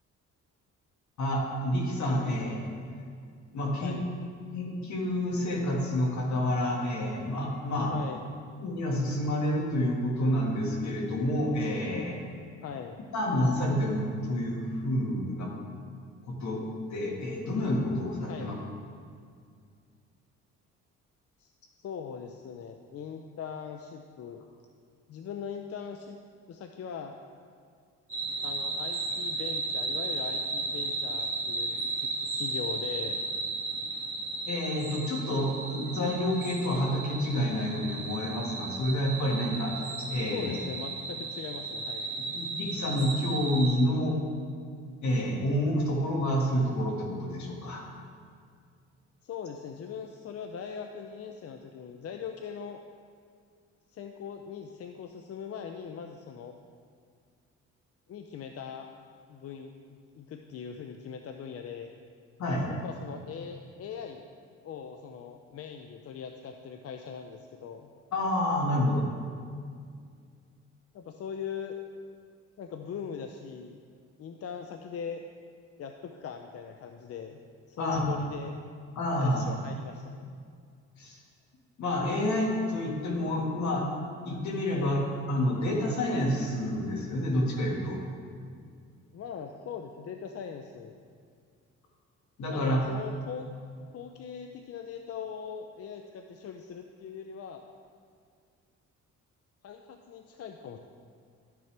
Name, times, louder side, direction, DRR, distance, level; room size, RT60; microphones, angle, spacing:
voice 1, 1.2-2.6 3.5-4.0 4.5-7.9 8.6-12.2 13.1-15.5 16.3-16.6 16.9-18.5 34.5-39.7 40.1-40.6 42.3-44.2 45.0-47.8 62.4-62.7 68.1-69.0 77.8-78.1 79.0-79.5 81.0-81.2 81.8-83.9 84.3-85.0 85.3-88.0 92.4-92.8, left 1 dB, 70° left, -1 dB, 1.8 m, -28 dB
voice 2, 7.9-8.2 12.6-13.0 18.3-18.5 21.4-21.5 21.8-24.4 25.1-26.2 26.5-27.2 28.4-33.3 40.3-42.1 49.2-52.8 53.9-56.6 58.1-58.9 59.3-61.9 62.7-64.2 64.6-67.9 70.9-71.8 72.6-73.8 74.2-75.2 75.8-77.4 77.7-78.6 79.2-80.2 84.7-85.0 89.1-91.0 92.5-93.5 93.9-97.6 99.6-100.8, left 7 dB, 55° left, 5 dB, 0.5 m, -40 dB
sound 1, 28.1-43.7, right 3 dB, 25° right, 2.1 m, -35 dB
12.0 x 6.7 x 3.3 m, 2.2 s
cardioid pair, 90°, 30 cm